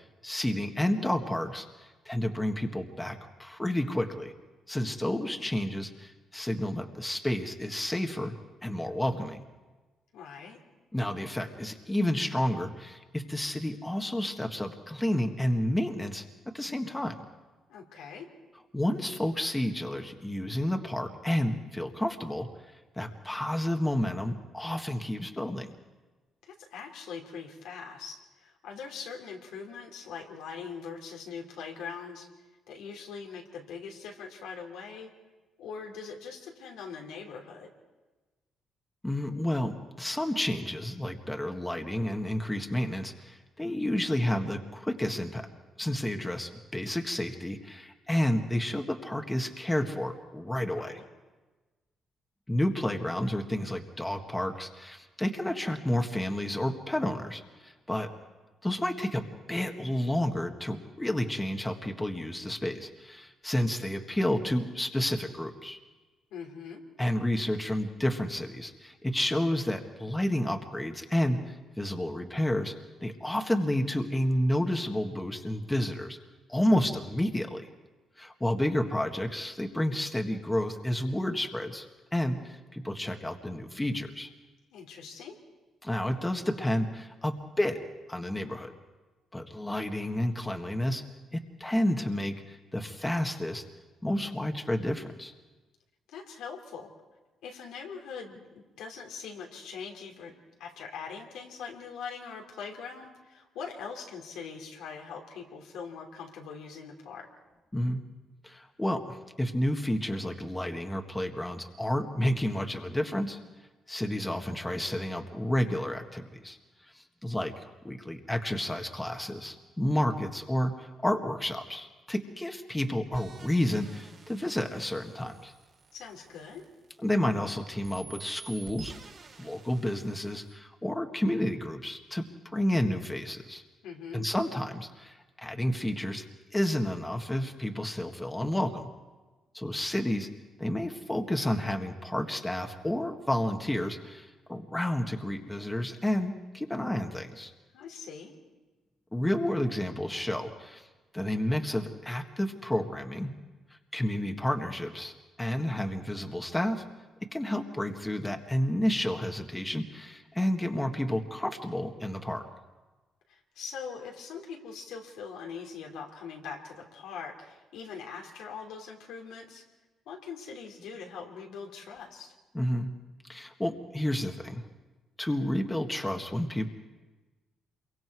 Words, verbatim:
Seating and dog parks tend to bring people back pretty quickly, since those changes signal that the space is safer and more welcoming. Right. Now, the effect is even stronger if the city also steps up cleaning and maintenance at the same time. Okay. Once folks see each other using the park and feel comfortable, that positive momentum often keeps building. That's actually pretty fast. Are there certain improvements like lighting versus new playgrounds that usually make the biggest difference right away? Or does it just depend on the neighborhood? Mm, Well, some changes, like better lighting and increased maintenance, they usually have the quickest impact since they address basic safety and they show the park is cared for right away. New playgrounds or things like dog parks, they can attract more families or pet owners, but those might take a bit longer to really change how people use the space since they appeal to specific groups. Mm-hmm. And research from different cities. It shows that lighting upgrades and visible repairs, they often lead to a noticeable boost in visitors almost immediately. While bigger projects, they bring steady growth as word spreads and people check out the new features. Interesting. Now, it does depend a bit on the neighborhood, but lighting and cleanliness, it tend to make the fastest, most widespread difference. That's helpful. If a neighborhood doesn't see much change even after adding things like new lighting or a playground, what else can cities try to help people feel more comfortable using the park? Mhm. Well, if new features like lighting or playgrounds aren't making much of a difference, cities often try setting up regular activities like weekly exercise classes, markets, or art workshops to give people a reason to visit at certain times. Sounds good. And they might also team up with schools, local businesses, or community groups to bring in new faces. And Mm-hmm. sometimes adding features isn't enough if people still feel unwelcome. So cities, they may focus on having park staff or volunteers around to greet visitors and keep an eye on things. I see. Real world examples show that a mix of active programming, community partnerships, and having visible staff, it can help break through that initial hesitation and get more people comfortable in the park. So, if some people still feel uneasy about coming back to the park, even after all those improvements, what can cities do to help rebuild trust? Mhm. Well, here's the thing. To rebuild trust when people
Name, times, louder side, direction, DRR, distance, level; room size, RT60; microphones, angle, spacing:
voice 1, 0.2-4.3 4.7-8.3 8.6-9.4 10.9-16.2 16.5-17.2 18.7-22.5 23.0-25.7 39.0-45.5 45.8-51.0 52.5-58.1 58.6-65.8 67.0-72.7 73.0-76.2 76.5-77.7 78.2-81.9 82.1-84.3 85.8-87.8 88.1-88.7 89.3-91.0 91.3-93.6 94.0-95.3 107.7-108.0 108.4-113.4 113.9-116.6 116.9-125.5 127.0-128.9 129.4-132.2 132.5-133.6 134.1-136.2 136.5-138.8 139.5-140.3 140.6-147.5 149.1-150.9 151.1-153.3 153.9-156.8 157.3-162.4 172.5-172.9 173.3-174.6 175.2-176.7, left 1 dB, 10° left, 4 dB, 1.8 m, -30 dB
voice 2, 10.1-10.6 17.7-18.3 26.4-32.3 32.7-35.1 35.6-37.7 50.7-51.1 66.3-66.8 84.7-85.4 96.1-96.9 97.4-100.3 100.6-107.3 125.9-126.6 133.8-134.3 147.7-148.3 163.3-169.6 170.1-172.3, left 6 dB, 90° left, 1 dB, 3.0 m, -42 dB
sound 1, 123.1-127.4 127.8-130.5, right 5 dB, 50° right, 3.5 m, -50 dB
27.5 x 23.5 x 4.8 m, 1.2 s
cardioid pair, 90°, 0 cm